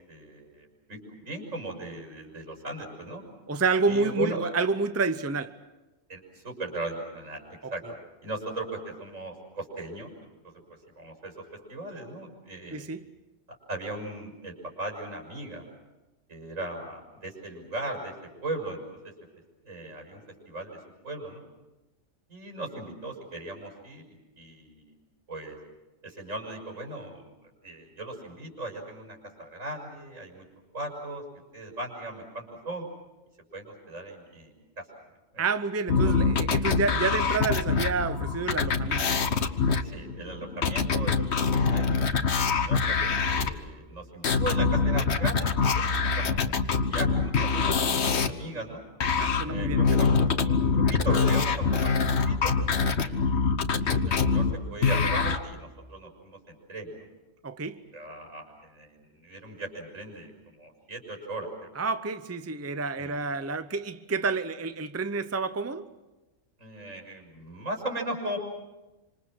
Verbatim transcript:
eh, bien bien como de de de los Andes, pues, ¿no? O sea, algo Y muy muy uno algo muy tradicional. Eh, supertradicional, Okey. exacto. Y nosotros, pues, que somos costeños, entonces, pues, íbamos a esos festivales, ¿no? Sí, Eh, sí. ha había un el papá de una amiga que era de ese lugar, de ese pueblo, entonces se fes eh, había un festival de su pueblo, ¿no? Y nos invitó si queríamos ir, y, pues, el señor nos dijo: "Bueno, eh, yo los invito, allá tengo una casa grande, hay muchos cuartos, si ustedes van, díganme cuántos son, y se pueden hospedar en en mi casa", me dijo, ¿eh? Ah, muy bien. Entonces le e entonces ya ya de entrada les había ofrecido el alojamiento. Sí, el alojamiento y nos invitó, y la casa era muy grande, entonces ya con con amigas, ¿no? Suena muy Eh, creo que bien. éramos un grupito, pero íbamos como un grupito, y el señor se fue al norte y nosotros nos fuimos en tren. Okey. Ya, en era un viaje en tren de como siete, ocho horas, creo. Ah, okey. Sí, sí, era Sí. era la ¿qué y qué tal? ¿El el el tren estaba cómodo? Eh, más o menos cómodo.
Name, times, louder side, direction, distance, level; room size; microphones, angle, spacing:
voice 1, 0.1-1.0 1.2-3.2 3.8-4.4 6.1-7.4 7.7-7.8 8.2-10.1 10.4-10.6 11.0-11.3 11.7-12.9 13.5-15.7 16.3-18.1 18.4-18.8 19.6-20.2 20.5-20.8 21.0-21.4 22.3-25.0 25.3-25.6 26.0-27.3 27.6-30.4 30.7-31.2 31.5-32.8 33.5-34.8 35.3-35.4 35.9-36.1 39.7-43.0 43.3-48.8 49.5-52.5 53.0-53.5 53.9-54.4 54.7-57.0 57.9-61.7 63.0-63.2 66.6-68.4, right 2 dB, 80° right, 6.8 m, -38 dB
voice 2, 3.5-5.5 7.6-7.7 12.7-13.1 35.4-39.1 49.2-49.8 57.4-57.8 61.8-65.9, right 4 dB, 15° right, 0.7 m, -29 dB
sound 1, 35.9-43.5 44.2-48.3 49.0-55.4, left 5 dB, 60° left, 1.3 m, -25 dB
27.0 x 26.5 x 6.3 m
omnidirectional pair, 1.3 m